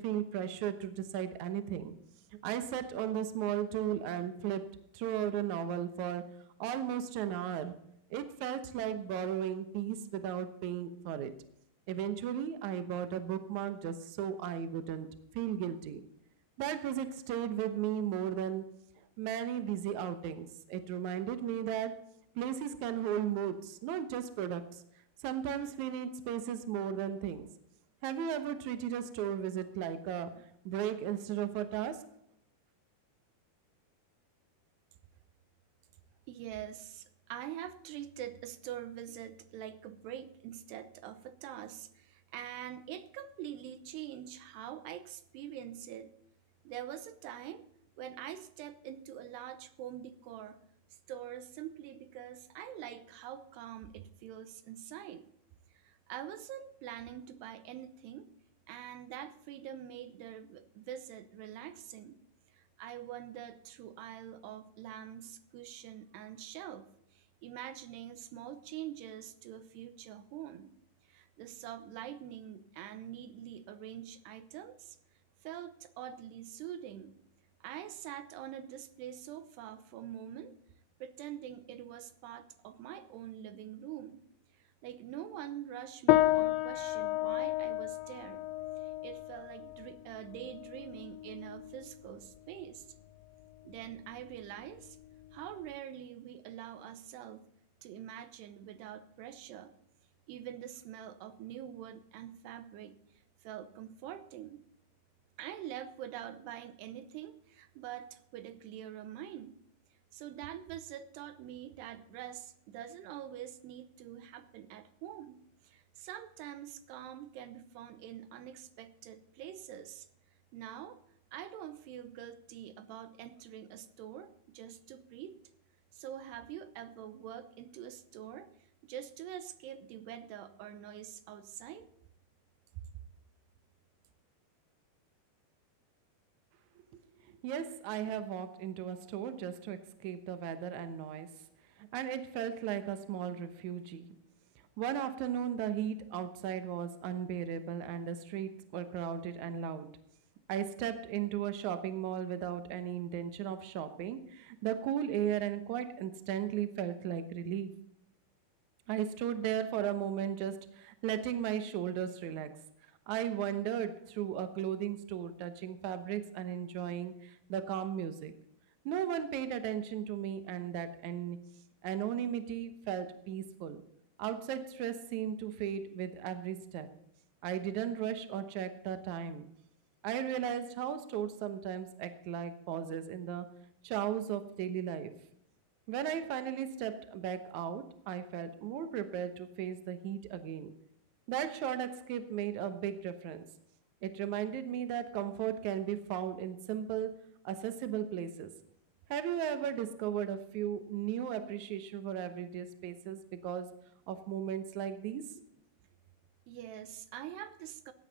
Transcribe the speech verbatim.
feel pressure to decide anything. I sat on the small stool and flipped throughout a novel for almost an hour. It felt like borrowing peace without paying for it. Eventually, I bought a bookmark just so I wouldn't feel guilty. That visit stayed with me more than many busy outings. It reminded me that places can hold moods, not just products. Sometimes we need spaces more than things. Have you ever treated a store visit like a break instead of a task? Yes, I have treated a store visit like a break instead of a task, and it completely changed how I experience it. There was a time when I stepped into a large home decor store simply because I like how calm it feels inside. I wasn't planning to buy anything, and that freedom made the v- visit relaxing. I wandered through aisle of lamps, cushion, and shelf, imagining small changes to a future home. The soft lighting and neatly arranged items felt oddly soothing. I sat on a display sofa for a moment, pretending it was part of my own living room. Like no one rushed me or questioned why I was there. It felt like dre- uh, daydreaming in a physical space. Then I realized how rarely we allow ourselves to imagine without pressure. Even the smell of new wood and fabric felt comforting. I left without buying anything but with a clearer mind. So that visit taught me that rest doesn't always need to happen at home. Sometimes calm can be found in unexpected places. Now, I don't feel guilty about entering a store just to breathe. So, have you ever walked into a store just to escape the weather or noise outside? Yes, I have walked into a store just to escape the weather and noise, and it felt like a small refugee. One afternoon, the heat outside was unbearable and the streets were crowded and loud. I stepped into a shopping mall without any intention of shopping. The cool air and quite instantly felt like relief. I stood there for a moment, just letting my shoulders relax. I wandered through a clothing store, touching fabrics and enjoying the calm music. No one paid attention to me, and that an- anonymity felt peaceful. Outside stress seemed to fade with every step. I didn't rush or check the time. I realized how stores sometimes act like pauses in the chaos of daily life. When I finally stepped back out, I felt more prepared to face the heat again. That short escape made a big difference. It reminded me that comfort can be found in simple, accessible places. Have you ever discovered a few new appreciation for everyday spaces because of moments like these? Yes, I have discovered.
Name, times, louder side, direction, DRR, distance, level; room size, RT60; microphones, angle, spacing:
voice 1, 0.0-2.0 2.4-4.7 4.9-6.3 6.6-7.7 8.1-11.3 11.9-15.1 15.3-16.0 16.6-18.7 19.0-22.0 22.4-24.8 25.2-27.5 28.0-32.0 137.4-141.3 141.8-144.1 144.8-150.0 150.5-157.8 158.9-162.5 163.1-168.3 168.9-171.4 171.8-173.8 174.2-176.9 177.4-179.5 180.0-183.5 183.8-185.1 185.9-190.7 191.3-193.5 194.0-197.2 197.4-198.5 199.1-203.8 204.1-205.3, right 9 dB, 70° right, 9 dB, 1.8 m, -36 dB
voice 2, 36.3-46.1 46.6-47.6 48.0-50.6 51.1-55.3 55.7-58.3 58.7-62.2 62.5-70.7 71.1-75.0 75.4-77.2 77.6-80.5 81.0-84.2 84.5-88.4 88.8-92.9 93.6-95.0 95.3-97.5 97.8-99.7 100.3-103.0 103.4-104.6 105.4-109.6 110.1-120.1 120.5-121.0 121.3-125.4 125.9-128.5 128.8-131.9 132.9-133.0 206.5-207.9, right 11 dB, 90° right, 12 dB, 2.9 m, -45 dB
sound 1, 86.1-95.7, left 15 dB, 85° left, 2.6 m, -33 dB
17.0 x 9.8 x 4.0 m, 0.73 s
omnidirectional pair, 4.7 m